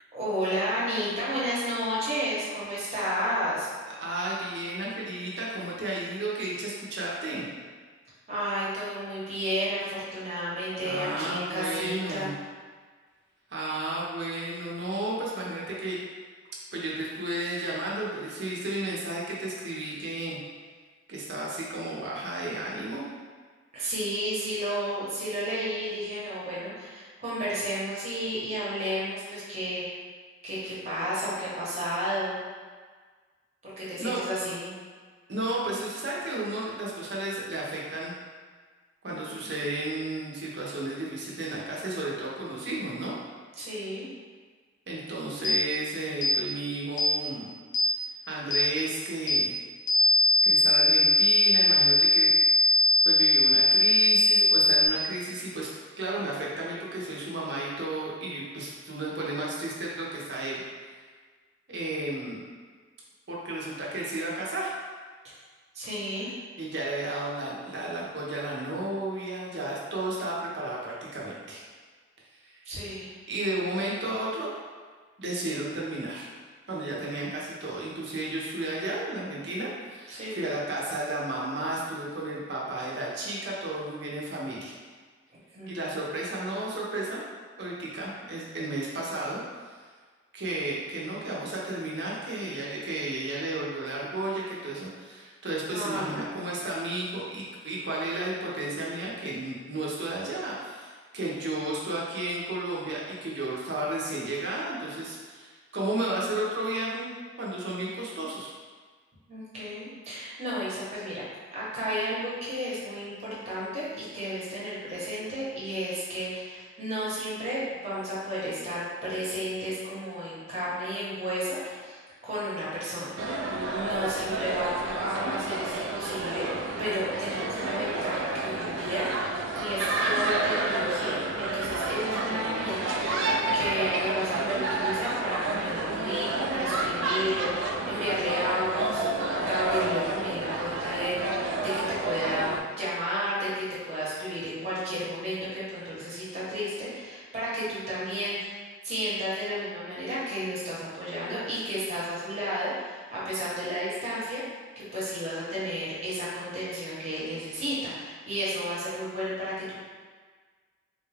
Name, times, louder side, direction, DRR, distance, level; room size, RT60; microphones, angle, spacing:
voice 1, 0.1-3.7 8.3-12.3 23.7-29.8 30.4-32.4 33.6-34.7 39.1-39.5 43.6-44.1 65.7-66.3 72.6-73.1 80.1-80.4 85.5-85.7 95.7-96.3 109.3-111.2 111.5-123.4 123.7-124.7 125.0-126.5 126.8-139.0 139.3-148.5 148.8-154.4 154.9-159.8, equal, 35° right, -8 dB, 1.0 m, -32 dB
voice 2, 4.0-7.5 10.8-12.3 13.5-16.0 16.7-20.4 21.1-23.0 34.0-34.2 35.3-38.1 39.0-43.2 44.9-47.5 48.3-49.6 50.4-52.3 53.0-55.7 56.0-60.6 61.7-62.4 63.3-64.7 66.6-71.6 72.4-72.6 73.3-74.5 75.2-76.3 76.7-84.7 85.7-87.2 87.6-89.4 90.3-107.1 107.4-108.5, right 2 dB, 60° right, -5 dB, 0.8 m, -33 dB
sound 1, 45.4-45.6 46.2-46.4 47.0-47.1 47.7-47.9 48.5-48.7 49.3-49.4 49.9-54.9, left 2 dB, 40° left, 0.4 m, -21 dB
sound 2, 123.2-142.6, right 2 dB, 80° right, 0.4 m, -30 dB
3.7 x 2.4 x 3.2 m, 1.5 s
head